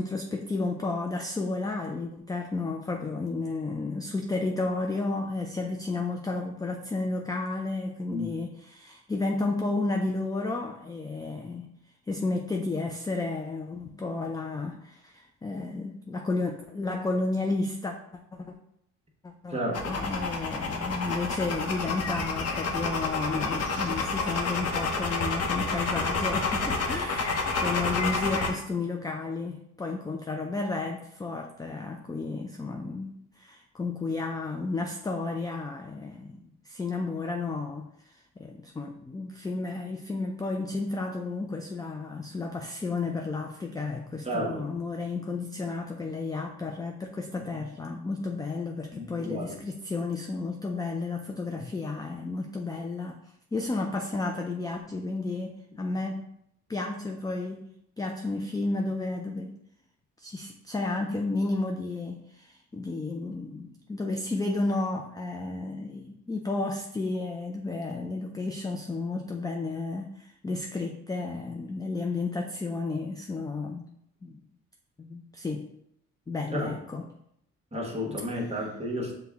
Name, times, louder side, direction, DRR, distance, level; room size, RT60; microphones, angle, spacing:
voice 1, 0.0-11.7 12.1-17.9 19.2-53.2 53.5-56.3 56.7-57.7 58.0-59.5 60.2-73.9 74.2-74.4 75.0-75.7 76.3-77.0, left 3 dB, 15° left, 3 dB, 0.4 m, -32 dB
voice 2, 19.5-20.0 44.2-44.7 48.9-49.6 76.5-76.7 77.7-79.1, equal, 20° right, -2 dB, 1.1 m, -32 dB
sound 1, 19.7-28.5, left 3 dB, 55° left, 0.8 m, -29 dB
5.9 x 2.3 x 3.5 m, 0.75 s
cardioid pair, 90°, 30 cm